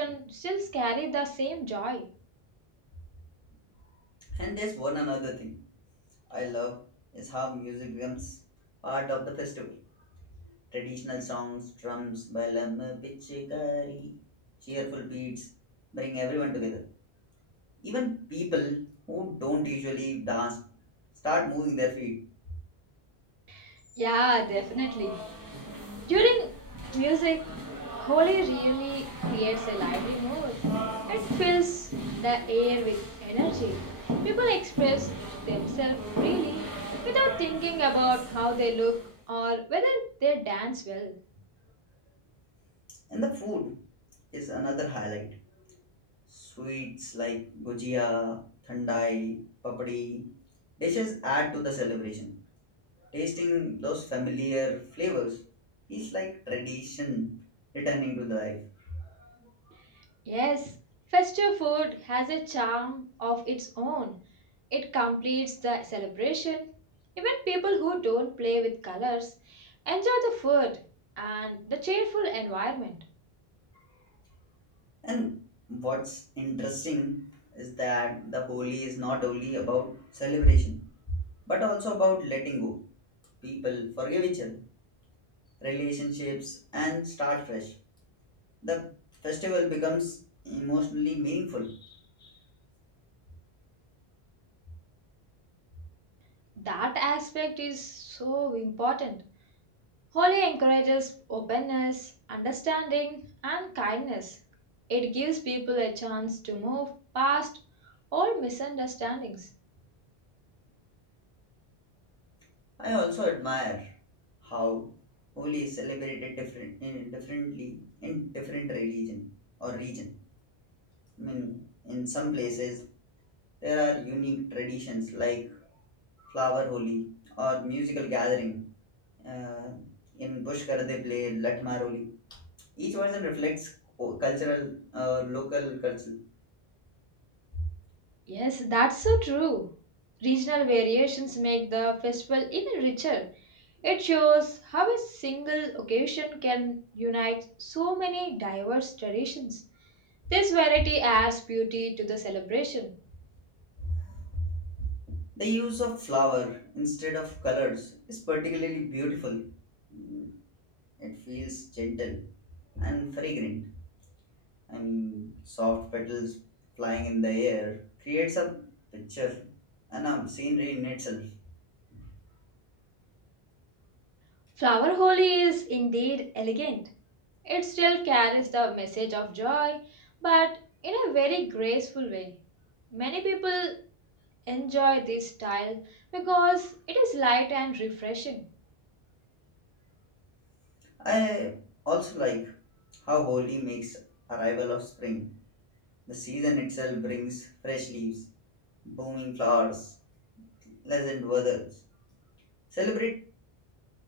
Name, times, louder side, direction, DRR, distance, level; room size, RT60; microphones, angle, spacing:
voice 1, 0.0-2.0 23.5-25.2 26.1-26.5 26.9-27.4 28.0-30.5 31.1-31.9 32.2-33.8 34.2-35.1 35.5-39.0 39.3-41.1 60.3-60.7 61.1-64.2 64.7-66.7 67.2-70.7 71.2-73.0 96.6-99.2 100.1-104.3 104.9-106.9 107.1-107.5 108.1-109.4 138.3-139.7 140.2-143.2 143.8-149.6 150.3-152.9 174.6-176.8 177.4-179.8 180.2-180.6 180.8-182.3 182.9-183.7 184.5-185.8 186.1-188.4, right 2 dB, 70° right, 4 dB, 1.0 m, -27 dB
voice 2, 4.3-5.6 6.3-6.8 7.1-8.4 8.8-9.7 10.7-14.1 14.6-15.5 15.9-16.8 17.8-20.6 21.2-22.2 43.1-43.7 44.3-45.3 46.3-50.3 50.8-52.3 53.1-55.4 55.9-57.3 57.7-58.6 59.2-59.4 75.0-75.4 75.7-77.3 77.5-80.8 81.5-82.8 83.4-84.6 85.6-87.7 88.6-88.9 89.2-90.2 90.4-92.4 112.8-113.9 114.4-114.9 115.4-119.3 119.6-120.1 121.2-122.9 123.6-125.5 126.3-128.7 129.2-129.9 130.2-132.1 132.8-133.7 134.0-136.2 154.0-154.2 155.4-159.4 159.9-160.3 161.0-162.2 162.7-163.6 164.7-166.3 166.8-167.8 168.0-168.7 168.9-169.5 169.9-171.3 171.9-172.0 191.0-191.6 191.8-192.5 193.0-194.0 194.3-195.3 196.1-198.2 198.8-199.9 200.6-201.7 202.7-203.1, left 2 dB, 5° left, -3 dB, 1.3 m, -31 dB
guia com passos, 24.4-39.1, right 1 dB, 20° right, 0.7 m, -35 dB
3.7 x 2.7 x 3.4 m, 0.36 s
omnidirectional pair, 1.1 m